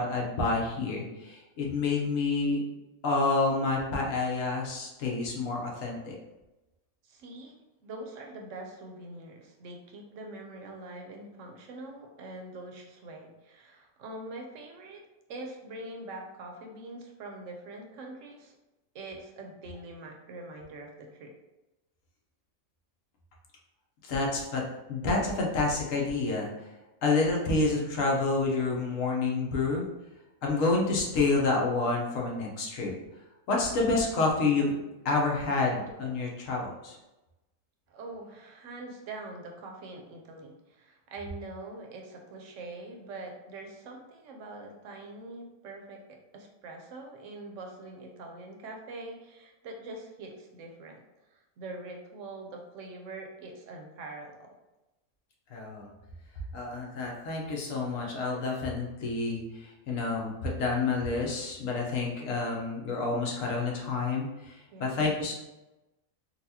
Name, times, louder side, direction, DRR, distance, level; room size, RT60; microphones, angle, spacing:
voice 1, 0.0-2.6 3.0-6.2 24.0-24.6 24.9-26.5 27.0-29.8 30.4-32.9 33.5-34.8 35.0-37.0 55.5-55.9 56.5-65.3, left 3 dB, 75° left, -2 dB, 1.1 m, -28 dB
voice 2, 7.0-15.0 15.3-18.5 18.9-21.3 37.9-46.0 46.3-51.0 51.3-54.5 64.7-65.0, right 2 dB, 70° right, 2 dB, 0.9 m, -44 dB
4.1 x 2.3 x 2.7 m, 1.0 s
omnidirectional pair, 1.4 m